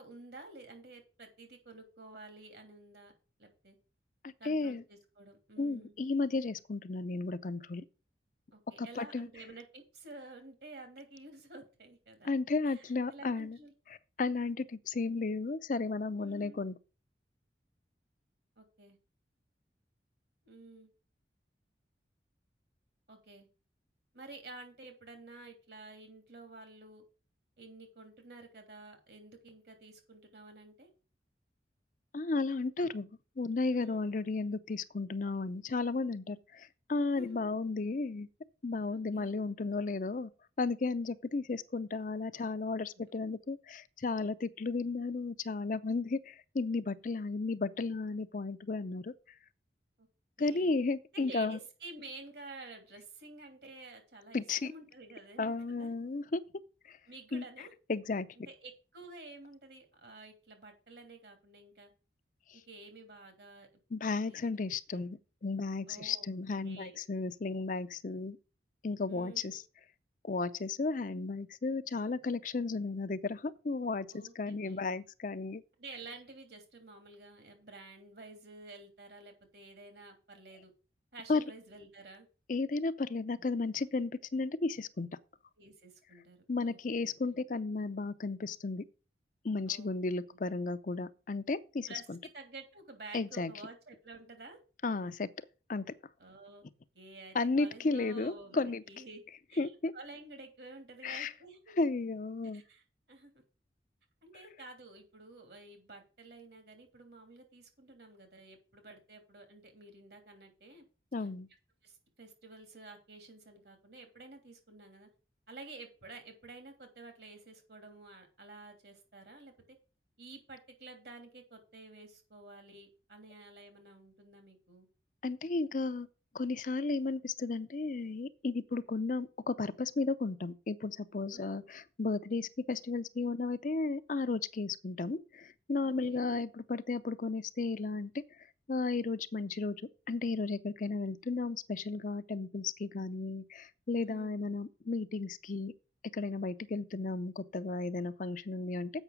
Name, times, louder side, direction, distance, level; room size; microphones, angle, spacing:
voice 1, 0.0-3.1 3.4-3.8 4.4-5.9 8.5-12.3 12.7-13.7 16.2-16.6 18.6-19.0 20.4-20.9 23.1-23.5 24.1-27.0 27.6-30.9 33.7-34.0 37.1-37.4 38.9-39.3 43.0-43.1 50.0-50.1 50.4-50.7 51.1-55.9 57.1-57.7 58.5-61.9 62.5-63.7 64.2-65.0 65.9-66.3 66.6-67.0 69.1-69.6 74.1-74.9 75.8-80.7 81.1-82.3 85.6-87.4 89.7-89.9 90.3-90.4 91.9-92.1 92.3-94.6 96.2-96.6 96.9-99.2 99.5-101.8 102.5-103.3 104.2-110.8 111.2-111.3 111.8-115.1 115.5-119.5 120.2-124.9 131.3-131.7 135.8-136.2 144.0-144.3, right 2 dB, 65° right, 3.0 m, -51 dB
voice 2, 4.2-4.8 5.6-7.8 8.8-9.3 12.2-13.6 14.2-16.7 32.1-33.1 33.4-38.3 38.6-40.3 40.6-49.1 50.4-51.6 54.3-54.7 55.4-56.4 56.8-57.0 57.3-57.4 57.9-58.3 62.5-62.6 63.9-68.4 68.8-69.6 70.2-75.6 81.3-81.4 82.5-85.1 86.5-88.8 89.4-92.2 93.1-93.5 94.8-95.3 95.7-95.9 97.3-98.8 99.6-99.9 101.0-101.3 101.8-102.6 111.1-111.5 125.2-126.1 126.3-138.1 138.7-139.8 140.1-145.7 146.1-148.9, left 3 dB, 45° left, 0.5 m, -34 dB
8.1 x 5.9 x 7.1 m
head